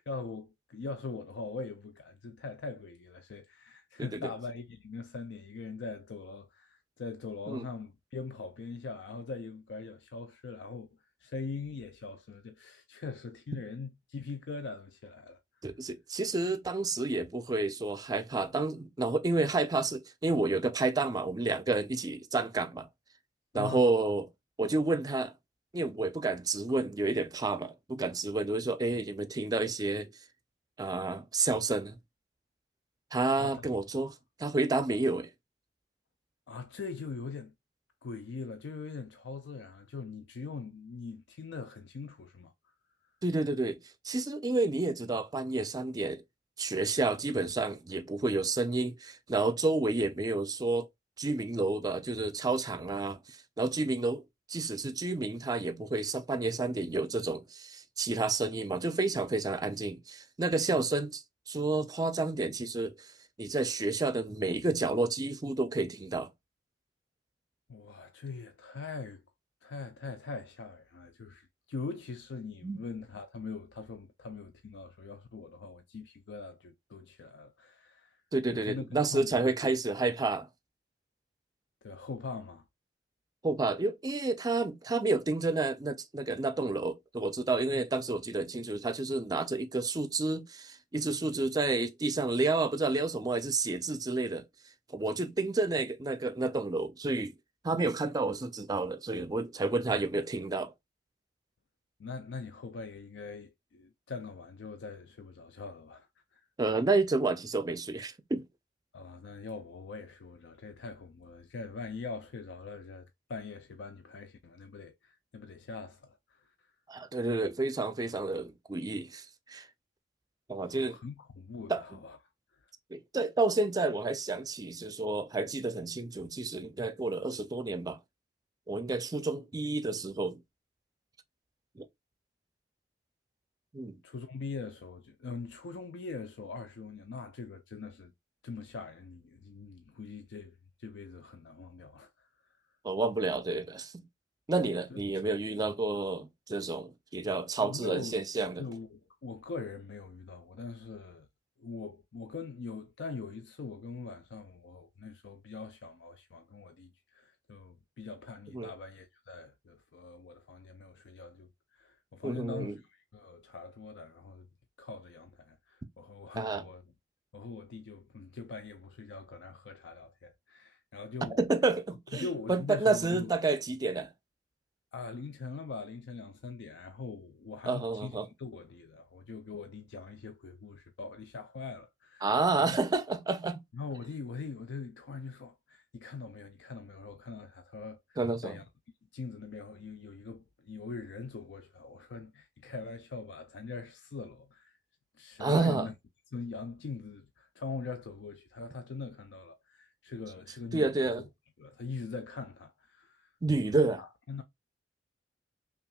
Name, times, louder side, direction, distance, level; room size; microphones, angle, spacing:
voice 1, 0.0-10.9 11.2-15.4 23.5-23.8 33.4-33.6 34.0-34.1 36.5-37.5 38.0-42.7 67.7-69.2 69.6-78.2 78.5-79.4 81.8-82.7 102.0-106.1 106.3-106.4 108.9-116.5 120.6-122.2 134.0-138.1 138.4-142.3 144.9-145.0 147.6-148.2 148.6-151.3 151.6-164.5 164.8-166.8 167.3-171.4 172.1-173.3 174.9-182.8 183.7-188.6 189.1-194.7 195.2-195.9 196.3-201.3 201.6-203.3 203.6-204.4, left 4 dB, 90° left, 0.4 m, -42 dB
voice 2, 15.6-22.9 23.5-24.3 24.6-25.3 25.7-30.1 30.8-32.0 33.1-34.1 34.4-35.3 43.2-43.8 44.0-46.2 46.6-50.9 51.2-53.2 53.6-54.2 54.5-63.0 63.4-66.3 72.6-72.8 78.3-80.5 83.4-94.4 94.9-97.3 97.6-100.7 106.6-108.4 116.9-119.7 120.5-121.0 121.7-121.8 122.9-128.0 128.7-130.4 131.8-131.9 133.7-134.0 142.8-144.0 144.5-148.6 158.5-158.7 162.2-162.8 166.4-166.7 171.4-174.1 177.7-178.3 182.2-183.6 188.2-188.6 195.4-195.8 200.7-201.2 203.4-204.0, right 3 dB, 20° right, 0.4 m, -30 dB
5.5 x 2.4 x 2.3 m
head